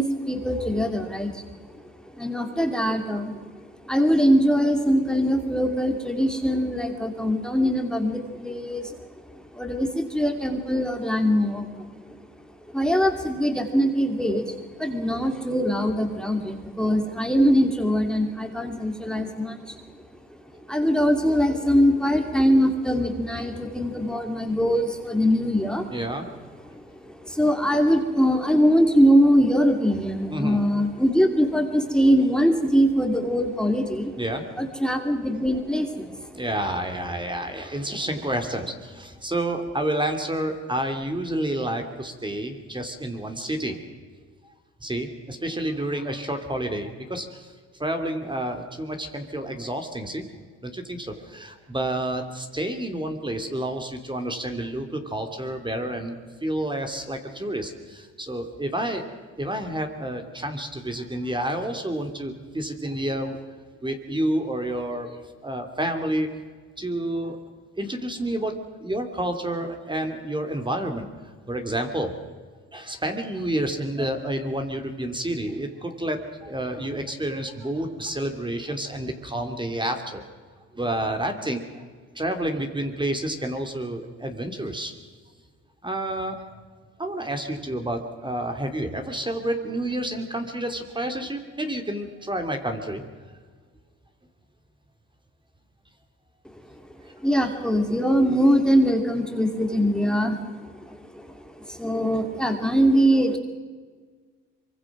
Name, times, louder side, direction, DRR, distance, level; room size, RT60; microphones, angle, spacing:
voice 1, 0.0-1.8 2.1-12.2 12.7-19.8 20.7-26.0 26.7-34.2 34.6-36.3 97.2-103.4, equal, 5° left, 5 dB, 2.7 m, -22 dB
voice 2, 25.9-26.3 30.3-30.6 34.2-34.4 36.3-43.8 44.4-44.5 44.8-47.5 47.8-50.2 50.6-59.1 59.4-63.4 63.8-66.3 66.8-67.4 67.8-71.1 71.5-72.1 72.7-80.2 80.7-81.8 82.1-84.9 85.8-86.5 87.0-93.0, right 1 dB, 15° right, 5 dB, 2.8 m, -29 dB
24.5 x 24.0 x 6.1 m, 1.5 s
cardioid pair, 90°, 30 cm